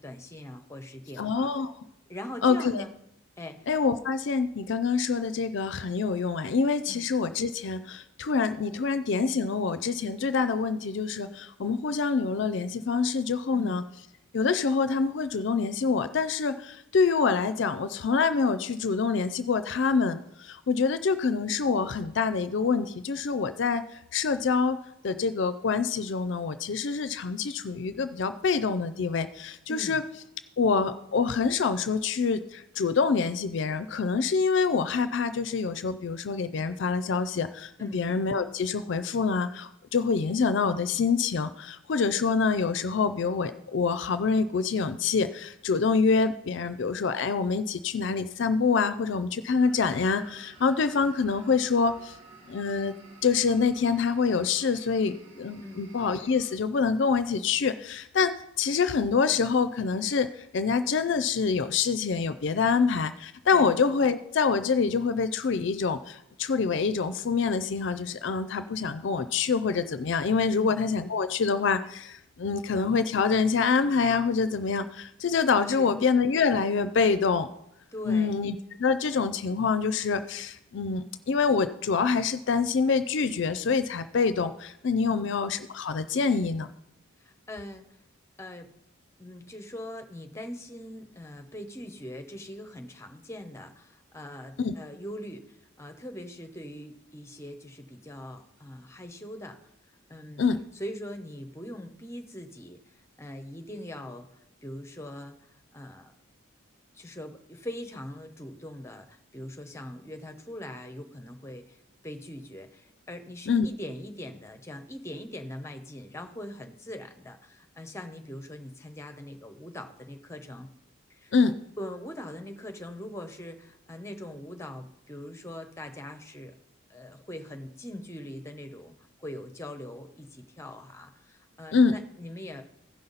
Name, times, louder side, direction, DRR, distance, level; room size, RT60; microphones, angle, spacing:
voice 1, 0.0-1.5 2.1-2.9 3.4-3.7 6.9-7.0 13.5-13.8 29.7-30.0 37.8-38.1 55.6-55.9 63.5-63.7 70.6-70.8 75.7-76.0 77.9-78.3 87.2-87.8 88.4-88.7 89.2-99.6 100.1-100.5 100.7-102.8 103.2-104.3 104.6-105.4 105.7-106.1 106.9-111.8 112.0-120.7 121.1-121.3 121.8-126.5 126.9-132.6, left 1 dB, 15° left, 6 dB, 0.8 m, -41 dB
voice 2, 1.2-1.8 2.4-2.8 3.7-13.8 14.3-24.8 25.0-30.0 30.6-52.2 52.5-52.9 53.2-77.5 78.0-86.7 94.6-94.8 100.4-100.6 113.5-113.7 121.3-121.6 131.7-132.0, left 5 dB, 60° left, 12 dB, 0.4 m, -26 dB
sound 1, 49.6-56.5, right 3 dB, 80° right, 2.5 m, -53 dB
15.5 x 5.6 x 4.0 m, 0.82 s
head